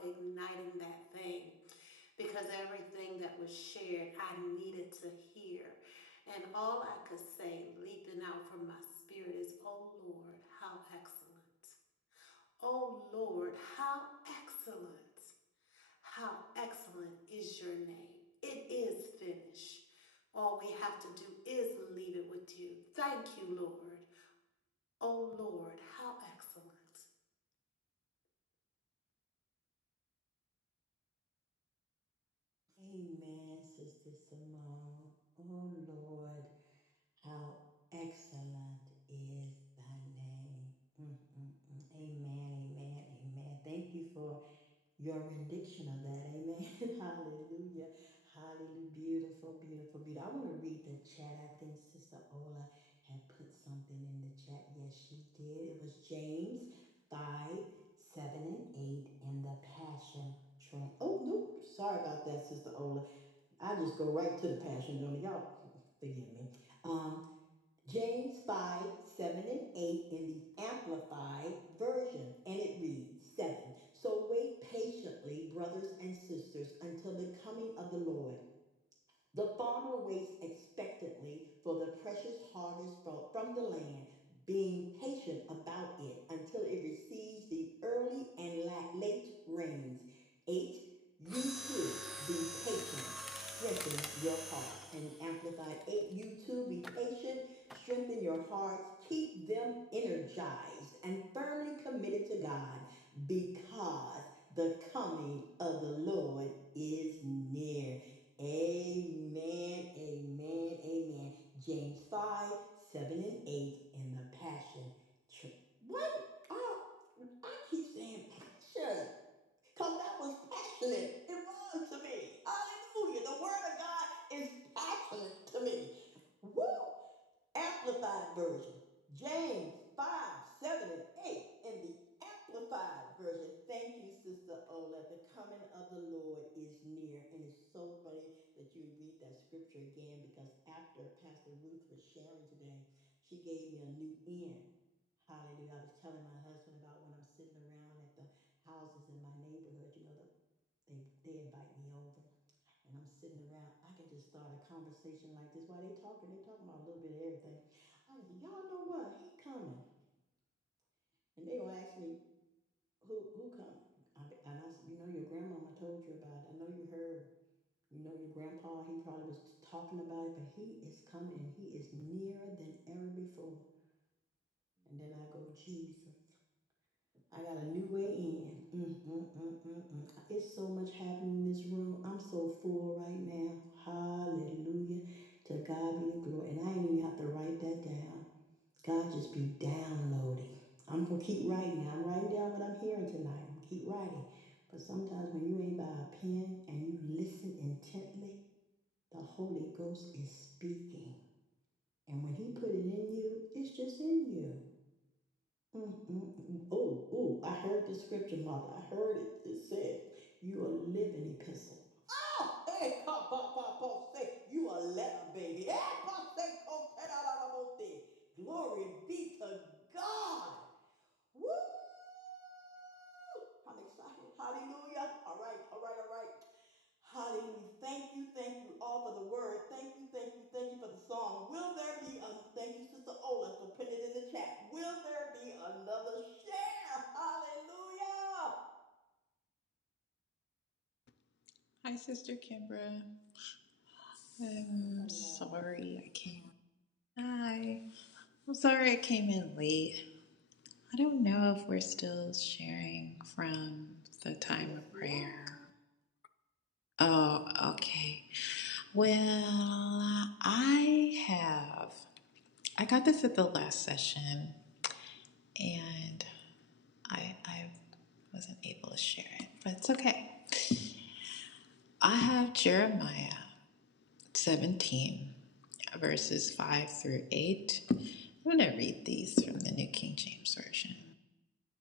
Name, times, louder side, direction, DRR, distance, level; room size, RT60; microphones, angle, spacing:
voice 1, 0.0-11.4 12.2-15.0 15.7-24.3 25.0-27.0, left 3 dB, 80° left, 3 dB, 1.1 m, -44 dB
voice 2, 32.8-35.1 35.4-36.5 37.2-37.6 37.9-38.8 39.1-40.7 41.0-44.6 45.0-56.8 57.1-57.7 58.1-63.3 63.6-65.4 66.0-67.2 67.9-78.4 79.3-84.1 84.5-89.2 89.5-90.8 91.2-114.9 115.3-115.5 115.8-116.2 116.5-116.8 117.2-119.1 119.8-126.9 127.5-128.8 129.1-129.7 130.0-131.9 132.2-138.3 138.6-142.8 143.2-144.6 145.3-148.3 148.7-150.3 150.9-152.3 152.9-159.8 161.4-162.2 163.0-163.8 164.2-167.2 167.9-173.6 174.9-176.1 177.3-188.2 188.8-198.3 199.1-201.2 202.1-204.6 205.7-211.8 212.1-218.0 218.4-219.6 219.9-220.6 221.3-226.3 226.5-238.6 244.8-245.6 254.5-255.7, right 1 dB, 20° right, -1 dB, 1.0 m, -43 dB
Mechanisms, 91.2-96.2 96.8-97.0 97.7-98.0 98.3-98.4, equal, ahead, 0.6 m, -46 dB
voice 3, 241.8-243.1 243.4-243.6 244.0-246.5 247.2-248.1 248.5-250.1 250.9-255.6 257.0-262.0 262.8-264.5 264.8-265.2 265.6-266.4 267.0-267.7 268.3-270.2 270.5-271.6 272.0-273.5 274.3-275.3 275.9-281.1, left 5 dB, 60° left, 13 dB, 0.5 m, -34 dB
11.5 x 9.5 x 3.0 m, 0.98 s
head